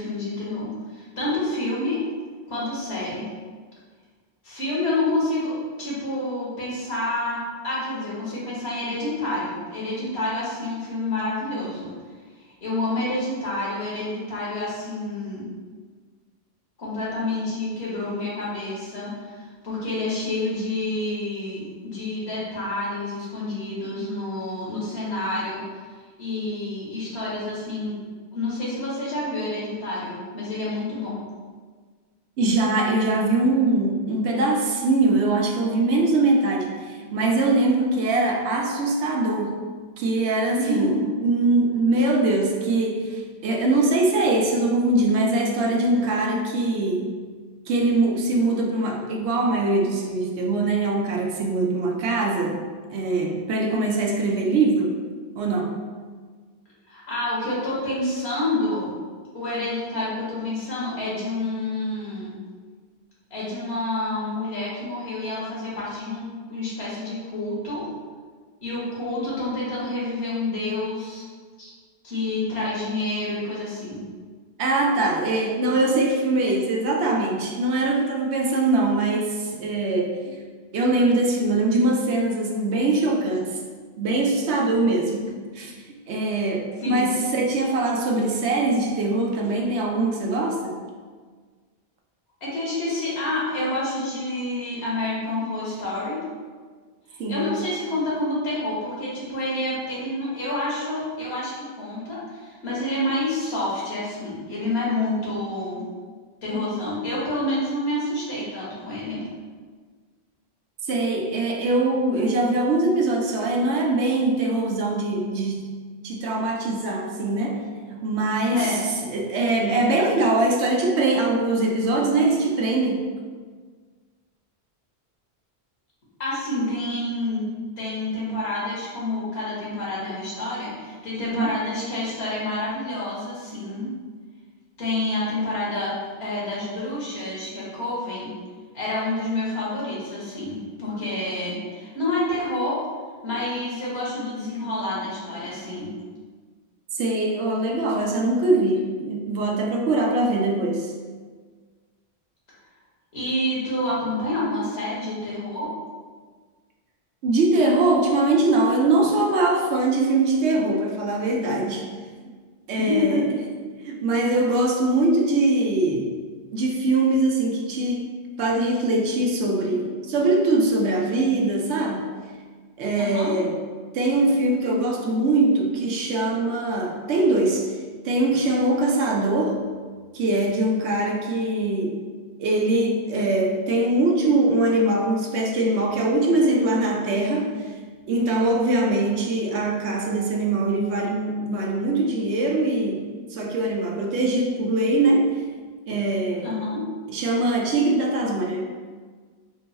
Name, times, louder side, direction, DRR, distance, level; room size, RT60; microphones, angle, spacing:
voice 1, 0.0-2.0 2.5-3.3 4.4-11.9 12.6-15.4 16.8-25.8 26.2-28.0 28.3-31.2 40.5-41.1 56.9-58.9 59.3-62.4 63.3-67.8 68.6-71.2 71.6-71.7 72.0-74.0 86.8-87.1 92.4-96.2 97.1-105.8 106.4-109.2 118.5-118.8 126.2-127.4 127.8-133.9 134.8-135.9 136.2-138.3 138.7-142.8 143.2-145.9 153.1-155.7 162.7-163.2 173.0-173.3 196.4-196.9, left 2 dB, 75° left, -7 dB, 1.5 m, -28 dB
voice 2, 32.4-39.6 40.0-40.9 41.2-47.1 47.7-52.6 52.9-55.0 55.4-55.8 74.6-80.2 80.7-83.6 84.0-85.7 86.1-90.8 97.2-97.5 110.9-115.7 116.0-117.6 117.9-118.8 119.1-123.1 131.2-131.5 146.9-150.9 157.2-161.9 162.7-163.2 163.8-166.1 166.5-172.1 172.8-173.5 173.9-177.7 178.0-179.6 180.1-182.1 182.4-187.7 188.1-195.4 195.9-196.5 197.1-198.6, right 2 dB, 90° right, 0 dB, 0.9 m, -22 dB
3.7 x 2.3 x 3.9 m, 1.5 s
omnidirectional pair, 1.1 m